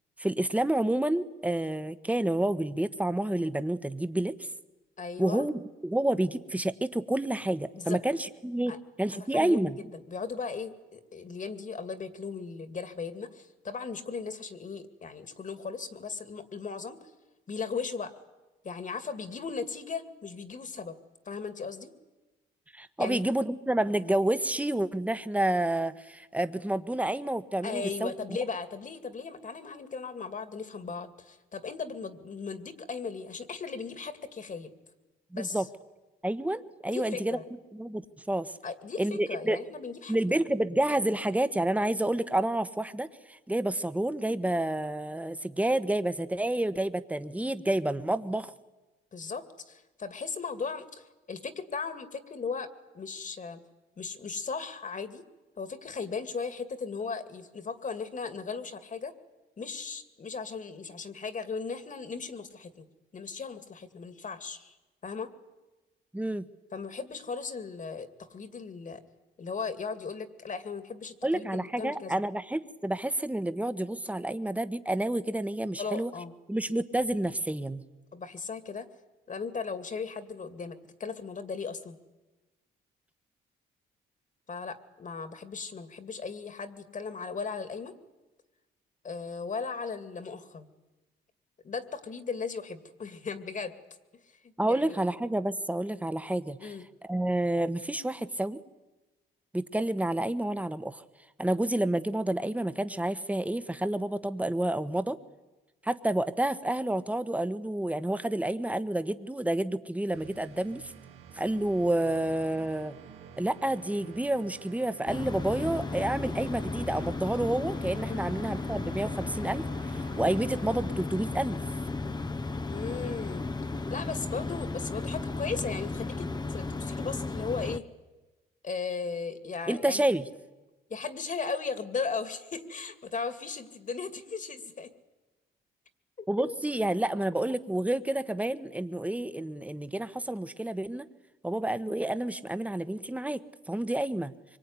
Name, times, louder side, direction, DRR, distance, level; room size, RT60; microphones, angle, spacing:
voice 1, 0.2-4.3 5.2-8.7 9.0-9.8 22.7-28.1 35.3-35.7 36.2-37.4 37.7-38.5 39.0-39.6 40.1-48.5 66.1-66.5 71.2-76.1 76.5-77.8 94.6-96.7 97.0-98.6 99.5-101.0 101.4-105.2 105.8-110.9 111.3-112.9 113.4-119.6 119.9-121.6 129.7-130.2 136.3-141.1 141.4-143.4 143.7-144.3, right 1 dB, 5° right, 11 dB, 1.3 m, -29 dB
voice 2, 5.0-5.5 7.7-8.0 8.7-8.8 9.3-17.1 17.5-18.1 18.6-21.0 21.3-21.9 23.0-23.2 27.6-34.7 35.3-35.7 36.9-37.4 38.6-39.0 39.3-40.2 49.1-53.6 54.0-55.3 55.6-59.1 59.6-62.9 63.1-64.8 65.0-65.3 66.7-69.0 69.4-72.2 75.8-76.3 78.1-78.9 79.3-82.0 84.5-87.9 89.0-90.7 91.6-93.7 94.4-95.0 96.6-96.9 118.1-118.4 122.7-123.5 123.9-127.9 128.6-130.0 130.9-134.9 136.4-136.5, left 5 dB, 40° left, 10 dB, 2.4 m, -37 dB
sound 1, 110.1-121.1, right 8 dB, 85° right, 2.9 m, -50 dB
sound 2, 115.1-127.8, left 3 dB, 20° left, 1.0 m, -34 dB
24.5 x 23.0 x 9.8 m, 1.1 s
cardioid pair, 90°, 20 cm